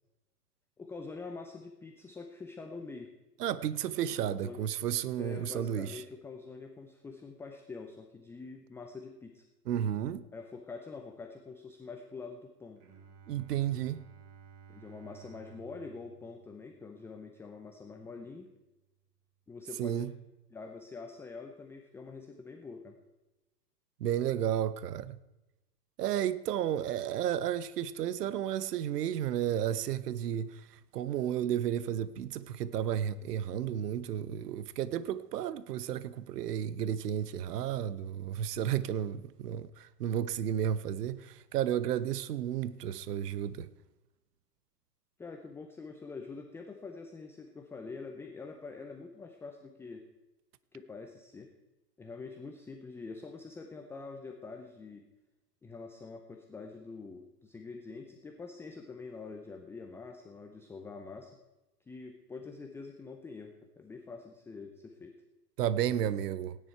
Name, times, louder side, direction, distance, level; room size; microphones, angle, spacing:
voice 1, 0.8-3.1 4.2-4.6 5.2-9.4 10.3-12.8 14.7-18.5 19.5-20.1 20.5-23.0 45.2-50.1 50.7-51.5 52.0-55.1 55.6-61.4 61.9-65.1, left 4 dB, 5° left, 0.5 m, -45 dB
voice 2, 3.4-6.0 9.7-10.2 13.3-14.0 19.8-20.1 24.0-25.2 26.0-30.7 30.9-43.7 65.6-66.6, right 10 dB, 70° right, 0.9 m, -32 dB
Bowed string instrument, 12.8-18.5, right 7 dB, 35° right, 1.9 m, -56 dB
17.5 x 9.9 x 4.4 m
hypercardioid pair, 125°, 48 cm